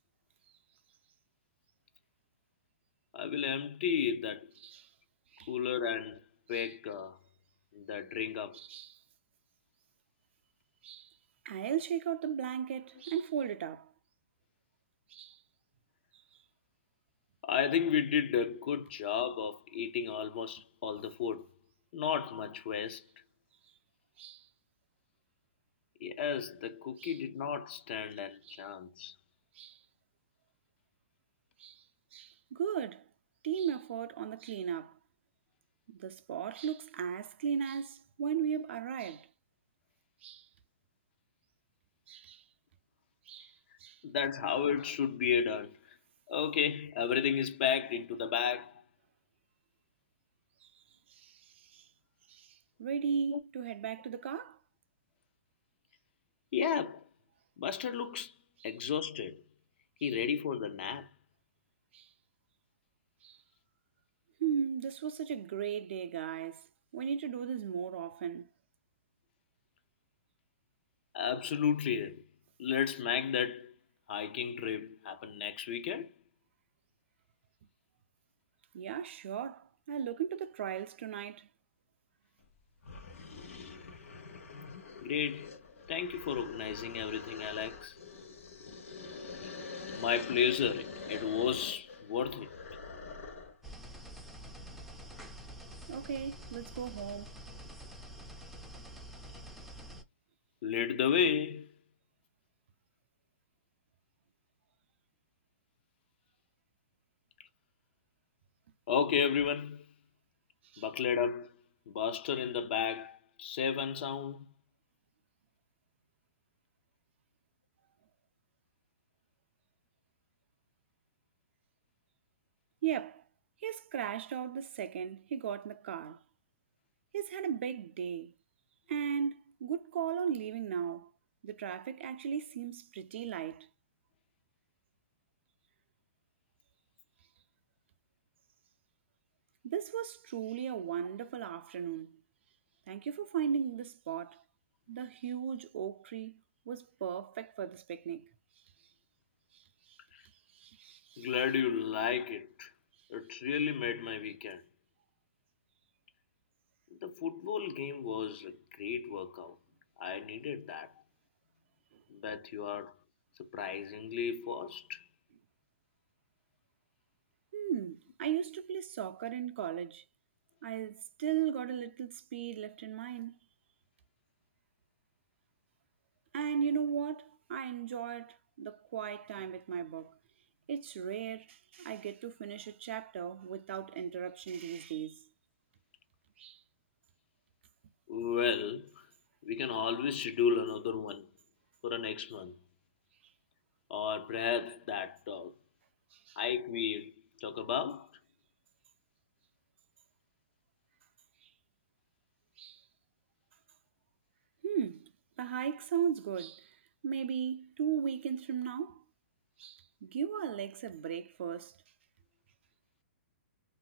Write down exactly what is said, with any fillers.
I will empty that cooler and pick uh, the drink up. I'll shake out the blanket and fold it up. I think we did a good job of eating almost all the food. Not much waste. Yes, the cookie did not stand a chance. Good. Team effort on the cleanup. The spot looks as clean as when we have arrived. That's how it should be done. Okay, everything is packed into the bag. Ready to head back to the car? Yeah, Buster looks exhausted. He ready for the nap. Hmm, this was such a great day, guys. We need to do this more often. Absolutely. Let's make that hiking trip happen next weekend. Yeah, sure. I'll look into the trials tonight. Great. Thank you for organizing everything, Alex. My pleasure. It was worth it. Okay, let's go home. Lead the way. Okay, everyone. Buckle up. Buster in the back. Safe and sound. Yep, he's crashed out the second he got in the car. He's had a big day. And good call on leaving now. The traffic actually seems pretty light. This was truly a wonderful afternoon. Thank you for finding this spot. The huge oak tree was perfect for this picnic. Glad you like it. It really made my weekend. The football game was a great workout. I needed that. But you are surprisingly fast. Hmm, I used to play soccer in college. I still got a little speed left in mine. And you know what? I enjoyed the quiet time with my book. It's rare I get to finish a chapter without interruption these days. Well, we can always schedule another one for the next month. Or perhaps that uh, hike we talk about. Hmm, the hike sounds good. Maybe two weekends from now? Give our legs a break first.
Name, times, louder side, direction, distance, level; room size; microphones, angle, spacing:
voice 1, 3.1-4.5 5.5-6.2 6.5-7.2 7.7-8.6 17.4-21.5 21.9-23.0 26.0-29.1 44.0-45.8 46.3-48.8 53.3-53.4 56.5-57.0 57.6-58.3 58.6-59.4 60.0-61.1 71.1-72.2 72.6-73.7 74.1-76.1 85.0-85.5 85.9-88.0 89.9-92.5 100.6-101.7 108.9-109.8 110.8-111.5 111.9-114.5 151.2-152.7 153.1-154.6 157.0-159.5 160.0-160.9 162.1-162.9 163.4-165.0 188.1-189.1 189.4-191.3 191.8-192.6 193.9-195.5 196.4-197.1 197.4-198.1, left 7 dB, 50° left, 0.6 m, -33 dB
voice 2, 8.5-9.0 10.8-11.1 11.4-13.9 15.1-15.4 24.2-24.5 27.0-27.2 28.4-28.6 29.6-29.8 31.6-31.8 32.1-33.1 33.4-35.0 35.9-39.3 40.2-40.5 42.1-42.4 43.3-44.0 50.6-50.7 51.1-51.9 52.3-54.6 58.6-58.7 60.0-60.2 61.9-62.1 63.2-63.4 64.4-66.7 66.9-68.5 78.7-81.5 95.9-97.3 110.7-110.9 122.8-123.2 123.6-126.2 127.1-128.3 128.9-131.1 131.4-133.7 139.6-142.2 142.9-144.4 144.9-146.4 146.7-148.3 149.5-149.6 149.9-150.0 150.5-151.3 161.9-162.0 167.5-170.0 170.6-173.4 176.3-180.1 180.7-185.2 186.4-186.6 196.1-196.4 201.4-201.5 202.6-202.8 204.6-205.1 205.4-206.8 207.0-209.0 209.6-211.8, right 8 dB, 60° right, 0.4 m, -36 dB
sound 1, 82.4-82.5 82.8-93.6, left 4 dB, 85° left, 0.9 m, -46 dB
sound 2, 93.6-100.0, equal, ahead, 0.4 m, -48 dB
2.5 x 2.2 x 3.7 m
hypercardioid pair, 155°, 7 cm